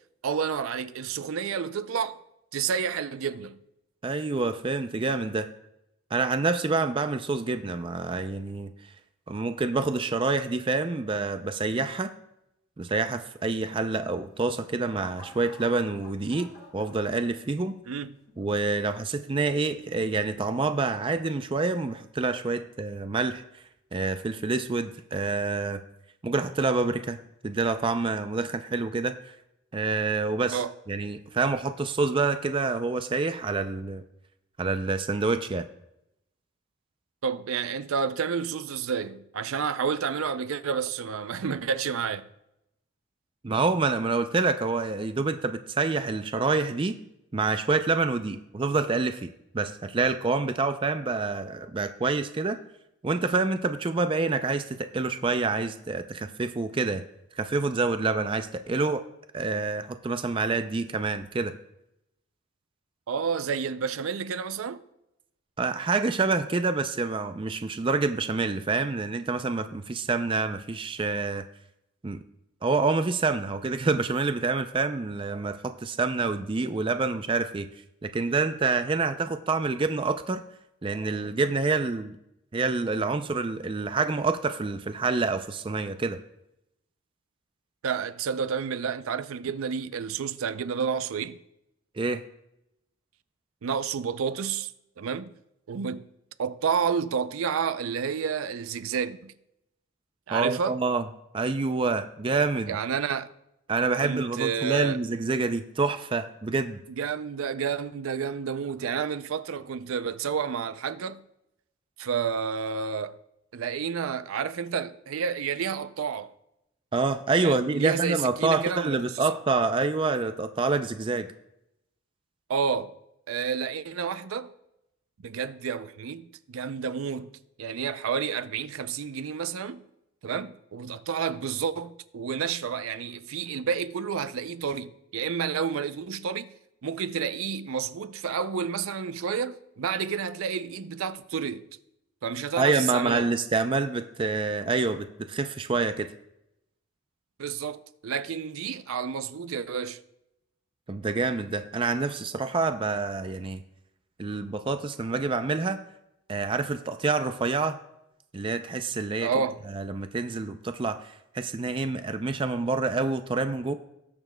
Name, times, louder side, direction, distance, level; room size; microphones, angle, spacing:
voice 1, 0.2-2.2 2.5-3.6 17.9-18.2 30.5-30.7 37.2-42.3 63.1-64.8 87.8-91.4 93.6-94.7 95.0-95.3 95.7-96.0 96.4-99.3 100.3-100.8 102.7-103.3 104.0-105.0 107.0-111.2 112.0-113.2 113.5-116.3 117.4-119.3 122.5-122.9 123.3-124.5 125.2-127.3 127.6-129.8 130.2-136.5 136.8-141.6 142.2-143.3 147.4-150.0 159.2-159.6, right 6 dB, 85° right, 0.4 m, -30 dB
voice 2, 4.0-5.5 6.1-8.7 9.3-12.1 12.8-17.8 18.4-23.4 23.9-25.8 26.2-27.2 27.4-29.2 29.7-30.6 30.9-34.0 34.6-35.6 43.4-46.9 47.3-49.3 49.5-52.6 53.0-57.0 57.4-59.0 59.3-61.5 65.6-71.4 72.0-72.2 72.6-77.7 78.0-80.4 80.8-82.2 82.5-86.2 92.0-92.2 100.3-101.0 101.3-102.7 103.7-106.8 116.9-121.3 142.6-146.1 150.9-153.6 154.2-155.8 156.3-157.8 158.3-159.3 159.7-163.7, right 3 dB, 25° right, 0.4 m, -27 dB
sound 1, 14.2-17.7 18.3-18.6, left 2 dB, 50° left, 1.8 m, -50 dB
19.0 x 6.9 x 2.2 m
head